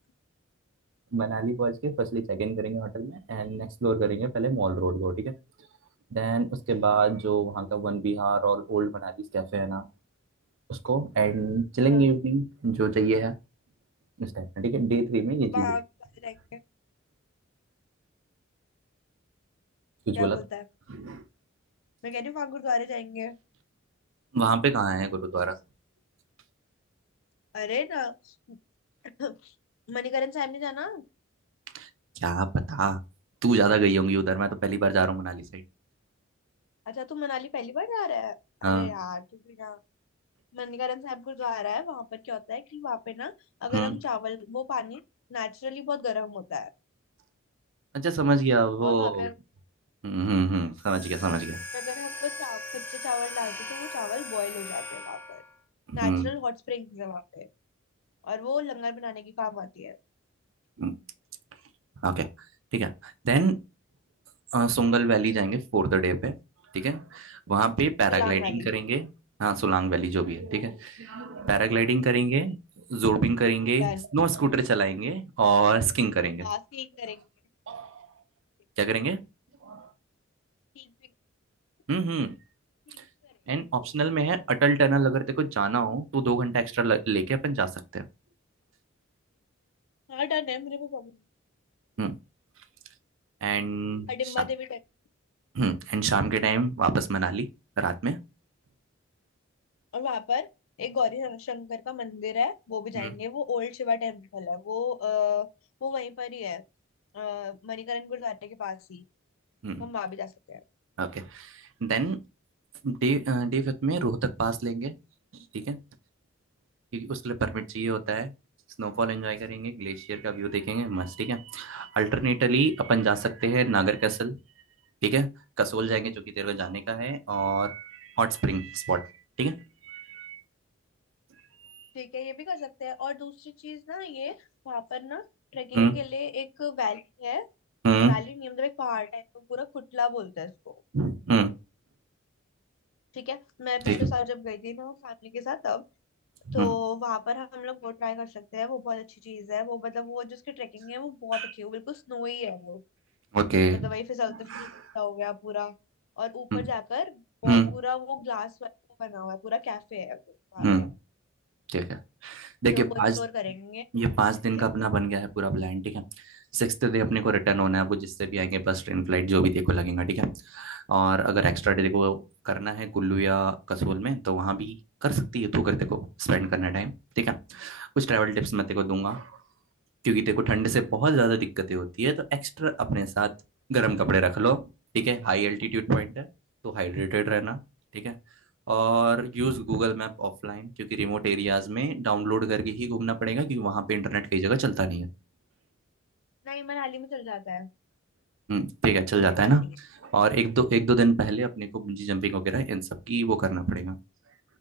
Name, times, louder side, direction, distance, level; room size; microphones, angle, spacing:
voice 1, 1.1-5.3 6.1-9.8 10.7-13.3 14.2-15.7 20.1-20.4 20.9-21.2 24.3-25.5 31.7-31.9 32.2-33.0 33.4-35.6 38.6-38.9 43.7-44.0 47.9-49.3 50.0-51.6 55.9-56.3 60.8-60.9 62.0-62.3 62.7-63.6 64.5-66.4 66.7-69.1 69.4-72.6 72.9-76.5 77.7-78.1 78.8-79.2 79.6-79.9 81.9-82.3 83.5-88.0 92.0-92.2 93.4-94.1 94.4-94.5 95.5-97.5 97.8-98.2 103.0-103.1 109.6-109.8 111.0-111.5 111.8-112.2 112.8-115.0 115.5-115.8 116.9-118.3 118.8-124.4 125.0-125.3 125.6-129.1 129.4-130.4 131.7-131.8 135.7-136.0 137.8-138.1 140.9-141.5 143.9-144.1 146.5-146.7 151.3-151.5 153.3-153.9 154.5-154.6 156.5-156.6 157.4-157.7 160.6-160.9 161.7-163.2 163.9-166.0 166.5-170.3 170.5-174.8 175.0-179.3 180.0-183.3 183.7-184.6 184.9-186.3 186.6-187.6 187.9-188.2 188.7-195.1 198.5-199.7 200.0-202.8 203.1-204.0, right 4 dB, 70° right, 0.5 m, -26 dB
voice 2, 15.5-15.8 16.2-16.4 20.1-20.6 22.0-23.3 27.5-28.1 28.5-28.6 29.2-29.4 29.9-31.0 36.9-38.4 38.6-39.8 40.5-43.3 43.6-45.0 45.3-46.7 48.8-49.3 51.7-55.4 55.9-57.5 58.2-60.0 68.1-68.7 73.8-74.1 76.4-77.2 80.8-80.9 90.1-91.2 94.1-94.8 99.9-100.5 100.8-105.5 105.8-106.6 107.1-109.0 109.8-110.6 131.9-134.3 134.7-135.3 135.5-137.5 138.1-140.8 143.1-145.8 146.5-152.8 153.7-154.7 154.9-155.7 156.2-158.7 159.0-160.2 160.5-160.9 162.7-163.8 196.5-197.7 199.1-199.7, left 6 dB, 80° left, 0.4 m, -32 dB
sound 1, 50.8-55.6, left 2 dB, 10° left, 0.3 m, -39 dB
3.8 x 2.7 x 3.7 m
head